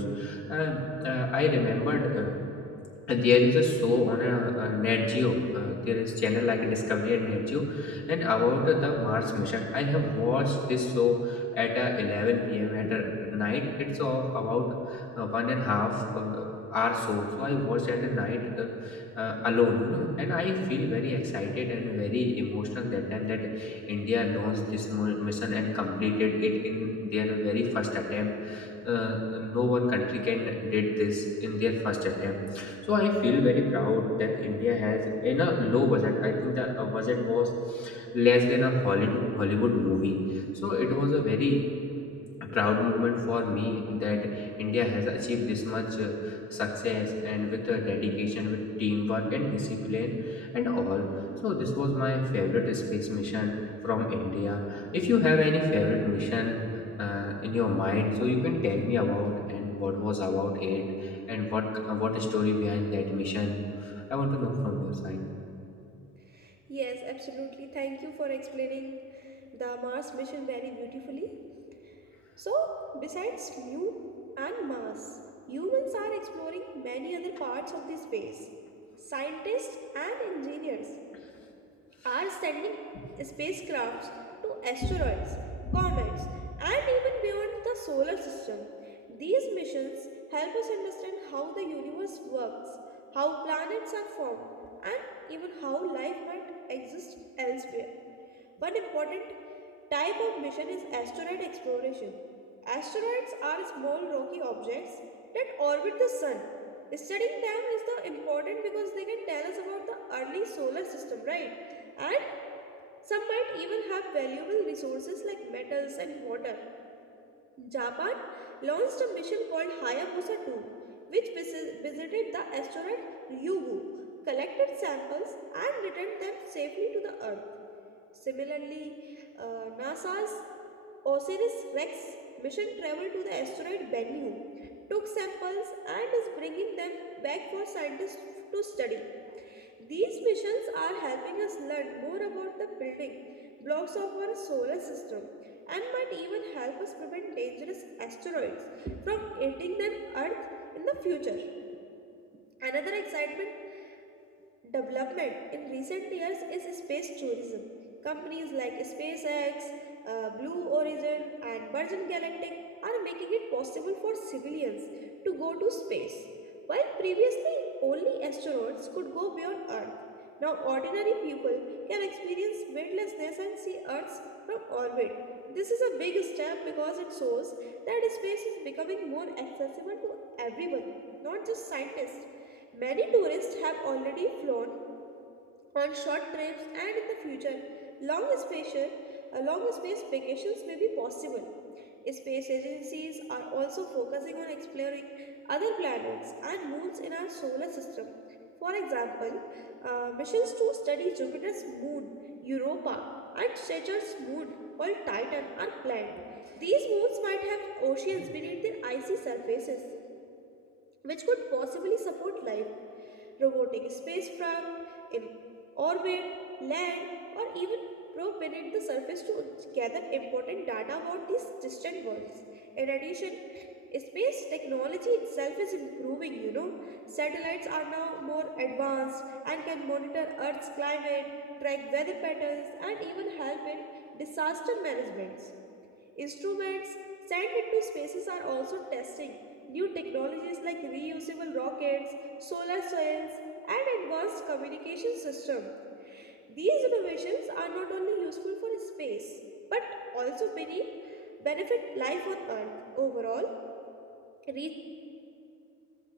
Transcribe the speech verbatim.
Uh, uh, I remembered uh, there is a show on a, a Net Geo. Uh, there is channel like Discovery and Net Geo, and about the Mars mission. I have watched this show at uh, eleven p m at uh, night. It's uh, about uh, one and a half uh, hour show. So I watched at a night uh, uh, alone, you know, and I feel very excited and very emotional that time that India launched this mo- mission and completed it in their very first attempt. uh, no one country can did this in their first attempt. So I feel very proud that India has in a low budget. I think the uh, budget was less than a Hollywood Hollywood movie. So it was a very proud moment for me that India has achieved this much uh, success and with uh, dedication, with teamwork and discipline and all. So this was my favorite space mission from India. If you have any favorite mission uh, in your mind, so you can tell me about and what was about it and what uh, what story behind that mission. I want to know from your side. Yes, absolutely. Thank you for explaining the Mars mission very beautifully. So, besides Moon and Mars, humans are exploring many other parts of the space. Scientists and engineers are sending spacecrafts to asteroids, comets, and even beyond the solar system. These missions help us understand how the universe works, how planets are formed, and even how life might exist elsewhere. One important type of mission is asteroid exploration. Asteroids are small rocky objects that orbit the sun. Studying them is the important because they can tell us about the early solar system, right? And some might even have valuable resources like metals and water. Japan launched a mission called Hayabusa two, which visi- visited the asteroid Ryugu, collected samples, and returned them safely to the Earth. Similarly, uh, NASA's OSIRIS-REx mission traveled to the asteroid Bennu, took samples, and is bringing them back for scientists to study. These missions are helping us learn more about the building blocks of our solar system and might even help us prevent dangerous asteroids from hitting the Earth in the future. Another excitement development in recent years is space tourism. Companies like SpaceX, uh, Blue Origin, and Virgin Galactic are making it possible for civilians to go to space. While previously only astronauts could go beyond Earth, now ordinary people can experience weightlessness and see Earth from orbit. This is a big step because it shows that space is becoming more accessible to everyone, not just scientists. Many tourists have already flown on short trips, and in the future, long space, uh, long space vacations may be possible. Space agencies are also focusing on exploring other planets and moons in our solar system. For example, uh, missions to study Jupiter's moon, Europa, and Saturn's moon, called Titan, are planned. These moons might have oceans beneath their icy surfaces, which could possibly support life. Robotic spacecraft in orbit, land, or even probe beneath the surface to gather important data about these distant worlds. In addition, space technology itself is improving, you know. Satellites are now more advanced and can monitor Earth's climate, track weather patterns, and even help in disaster management. Instruments sent into spaces are also testing new technologies like reusable rockets, solar sails, and advanced communication systems. These innovations are not only useful for space but also bene- benefit life on Earth. Overall, re-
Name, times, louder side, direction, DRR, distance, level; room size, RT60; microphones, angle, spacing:
voice 1, 0.0-2.3 3.1-41.6 42.4-53.5 53.8-65.2 85.6-85.8, left 3 dB, 80° left, -3 dB, 1.4 m, -28 dB
voice 2, 66.3-71.3 71.8-71.9 72.4-74.0 74.4-75.0 75.5-78.4 79.1-80.9 82.0-82.8 83.2-85.2 85.7-90.0 90.3-92.5 93.1-94.5 94.8-96.4 96.7-97.9 98.6-99.3 99.9-102.2 102.7-104.9 105.3-106.4 106.9-112.3 113.1-116.6 117.6-120.7 121.1-123.0 123.3-127.4 128.2-130.4 131.0-132.1 132.4-138.2 138.5-139.0 139.3-143.2 143.6-145.3 145.7-150.4 150.7-151.5 152.6-154.0 154.6-157.7 158.0-162.5 162.8-166.2 166.7-169.9 170.4-171.6 171.9-174.2 174.5-175.1 175.5-180.9 181.2-182.1 182.4-184.7 185.7-187.6 188.0-191.4 191.8-198.1 198.6-202.1 202.4-203.1 203.3-209.8 211.0-212.7 213.0-215.3 215.8-216.3 216.6-217.8 218.2-231.3 231.6-233.8 234.1-235.5 236.2-236.9 237.3-239.4 239.7-242.0 242.4-243.3 243.7-245.7 246.0-249.4 249.7-252.7 253.0-253.5 254.5-254.7, right 4 dB, 25° right, 8 dB, 0.6 m, -33 dB
13.5 x 7.2 x 3.5 m, 2.8 s
hypercardioid pair, 50°, 38 cm